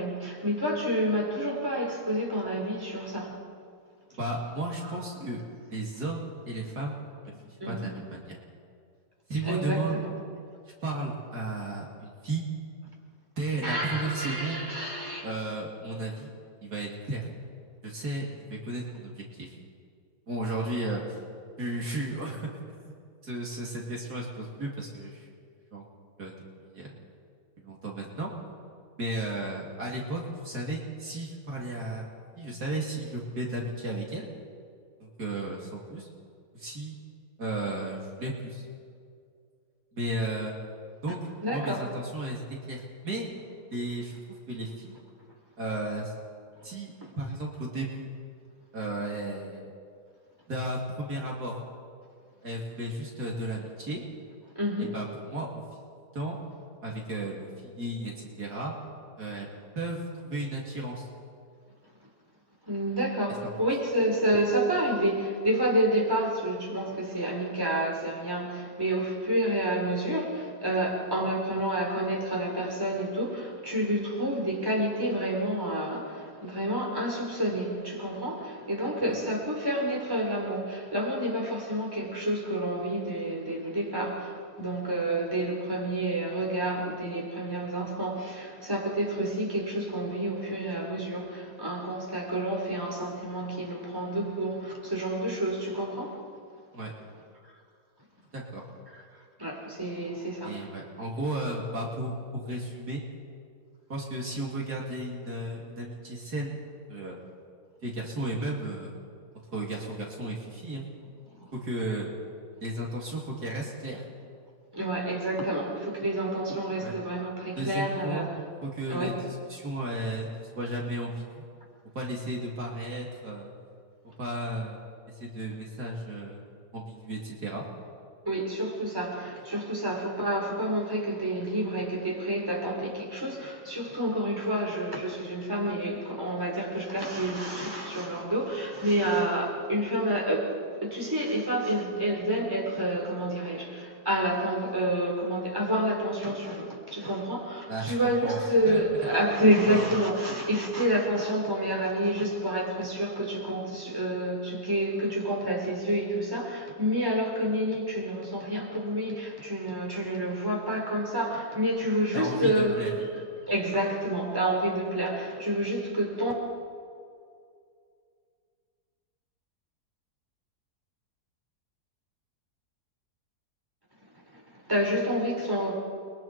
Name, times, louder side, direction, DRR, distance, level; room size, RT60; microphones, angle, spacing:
voice 1, 0.0-3.4 7.6-8.0 9.5-10.1 13.6-15.3 41.4-41.9 54.5-54.9 62.7-96.2 98.9-99.0 99.4-100.6 114.7-118.2 118.9-119.2 128.3-166.3 174.3-175.7, right 1 dB, 15° right, -1 dB, 4.7 m, -29 dB
voice 2, 4.2-5.4 5.7-7.0 7.7-8.4 9.3-10.0 10.8-12.4 13.4-14.7 15.2-16.3 16.6-17.3 17.8-19.5 20.3-21.2 21.6-22.5 22.8-22.9 23.2-25.3 25.7-25.8 26.2-26.3 26.6-27.0 27.6-28.3 29.0-32.1 32.4-34.3 35.0-36.1 36.5-37.0 37.4-38.6 39.9-40.5 41.0-41.2 41.5-43.4 43.7-44.2 44.5-45.0 45.6-46.1 46.6-48.1 48.7-49.7 50.5-51.5 52.4-54.0 54.9-55.6 56.1-56.4 56.8-58.7 59.2-59.5 59.8-61.1 63.4-63.5 79.1-79.2 96.7-96.9 98.3-98.6 100.4-103.0 103.9-106.6 106.9-107.2 107.8-108.9 109.5-110.8 111.5-112.1 112.6-114.0 116.8-116.9 117.6-118.3 118.6-119.1 119.5-121.4 122.0-123.5 124.2-124.8 125.2-126.4 126.7-127.6 147.7-148.8 149.6-149.8 162.1-162.9, right 1 dB, 70° right, -2 dB, 4.0 m, -34 dB
29.5 x 23.5 x 4.6 m, 2.3 s
omnidirectional pair, 1.7 m